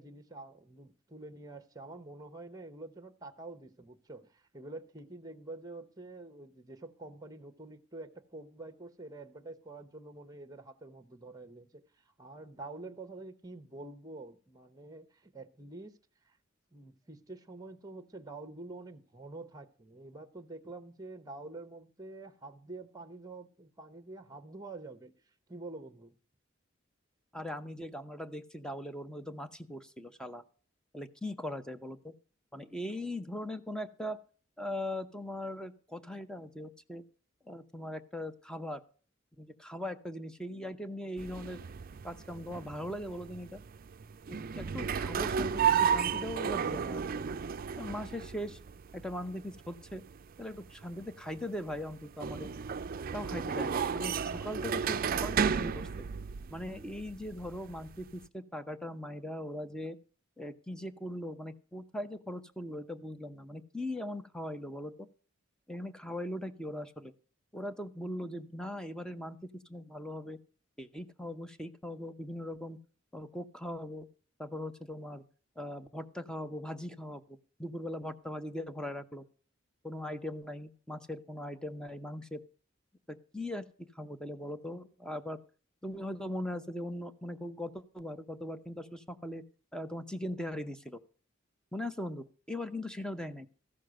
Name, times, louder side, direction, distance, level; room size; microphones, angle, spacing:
voice 1, 0.0-15.9 16.2-16.4 16.7-25.1 25.5-26.1, right 2 dB, 20° right, 1.0 m, -47 dB
voice 2, 27.3-30.4 30.9-32.1 32.5-34.2 34.6-37.0 37.5-38.8 39.4-41.6 42.0-43.6 44.3-47.0 47.8-48.6 48.9-50.0 50.4-52.5 53.1-55.9 56.5-60.0 60.4-65.1 65.7-67.1 67.5-70.4 70.8-72.8 73.1-74.1 74.4-75.2 75.6-79.2 79.8-82.4 83.1-83.6 83.9-85.4 85.8-89.4 89.7-91.0 91.7-93.5, left 1 dB, 5° left, 0.8 m, -40 dB
sound 1, 41.2-58.2, right 7 dB, 45° right, 0.4 m, -34 dB
14.5 x 6.4 x 6.4 m
head